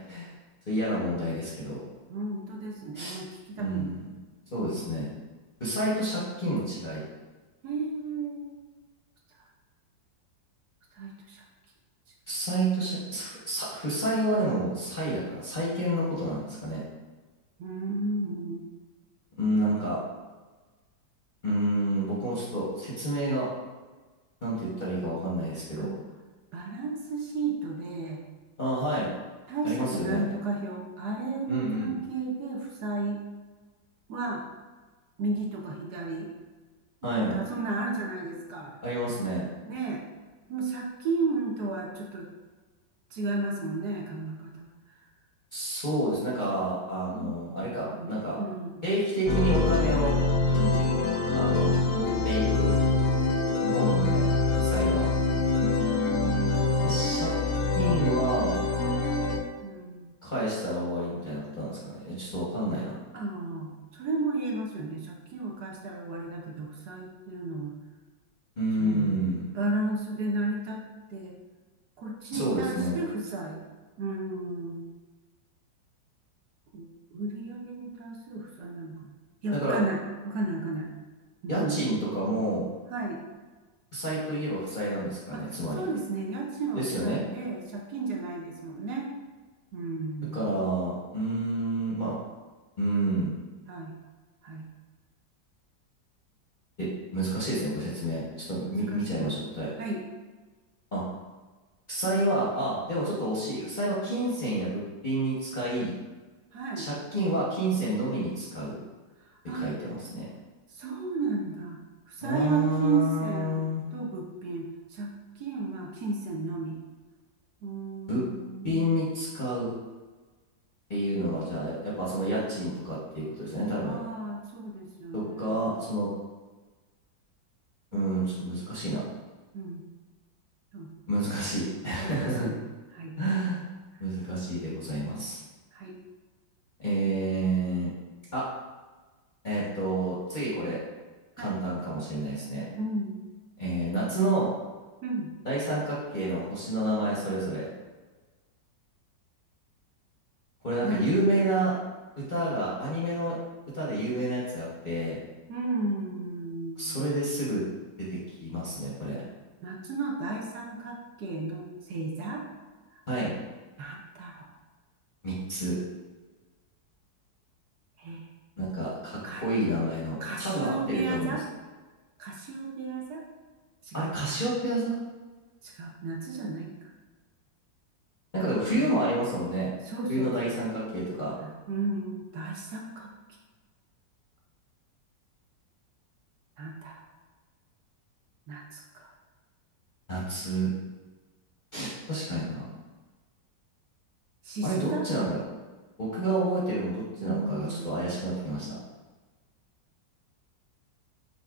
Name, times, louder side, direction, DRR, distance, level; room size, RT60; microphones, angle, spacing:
voice 1, 0.7-1.8 2.9-3.2 3.6-4.1 4.5-5.1 5.6-7.0 12.3-16.8 19.4-20.0 21.4-23.5 24.4-25.9 28.6-29.1 29.6-30.2 31.5-31.9 37.0-37.3 38.8-39.5 45.5-48.4 48.8-50.1 51.3-52.8 53.6-55.1 56.8-57.3 57.7-58.6 60.2-63.0 68.6-69.5 72.3-73.0 79.5-79.8 81.5-82.7 83.9-85.8 86.7-87.2 90.3-92.2 92.8-93.3 96.8-99.7 100.9-101.0 101.9-105.9 106.8-108.7 109.5-110.2 112.2-113.8 118.1-118.2 118.6-119.7 120.9-124.0 125.1-126.1 127.9-129.1 131.1-132.5 133.2-133.6 134.0-135.4 136.8-137.9 138.3-138.4 139.4-140.8 141.4-142.6 143.6-144.5 145.4-147.7 150.6-151.8 152.2-153.4 153.7-155.2 156.8-157.6 158.0-158.1 158.4-159.2 163.1-163.3 165.2-165.8 168.6-171.4 173.9-175.0 178.3-179.7 180.1-181.3 190.1-190.7 191.7-192.6 194.6-195.4 196.0-198.8, right 1 dB, 35° left, -8 dB, 0.8 m, -29 dB
voice 2, 2.1-4.0 7.6-8.7 9.4-9.5 10.9-11.4 17.6-18.6 25.8-26.0 26.5-28.2 29.5-33.2 34.1-34.4 35.2-36.3 37.0-38.7 39.7-40.0 40.5-42.3 43.1-44.7 46.5-46.8 47.1-47.6 47.8-49.1 50.6-51.0 55.6-57.1 59.6-60.1 63.1-67.8 68.8-69.2 69.5-70.8 71.1-71.4 72.0-73.6 74.0-74.8 76.7-76.9 77.1-79.1 79.4-80.0 80.2-80.9 81.4-81.9 82.9-83.2 85.3-85.4 85.7-89.1 89.7-90.5 93.7-93.9 94.4-94.6 98.6-99.4 99.8-100.0 106.5-106.9 109.4-109.6 110.7-111.8 112.1-113.7 113.9-114.6 114.9-116.8 117.6-118.9 123.8-125.6 127.9-128.6 129.5-129.8 130.7-130.9 132.0-132.6 132.9-133.2 133.9-134.0 135.7-136.0 141.4-141.6 142.8-143.2 145.0-145.3 150.8-151.0 155.5-157.0 159.6-162.4 162.9-163.0 163.8-164.5 168.0-168.2 169.2-169.5 170.2-171.4 172.2-173.2 173.8-174.4 175.6-176.9 178.6-178.9 179.8-180.6 181.4-183.1 186.6-187.1 188.5-189.1 194.4-195.1 197.2-198.3, right 3 dB, 70° right, 0 dB, 1.1 m, -33 dB
Calm Synthesizer A, 49.3-59.4, left 3 dB, 85° left, 0.7 m, -25 dB
5.6 x 3.9 x 2.4 m, 1.3 s
omnidirectional pair, 2.0 m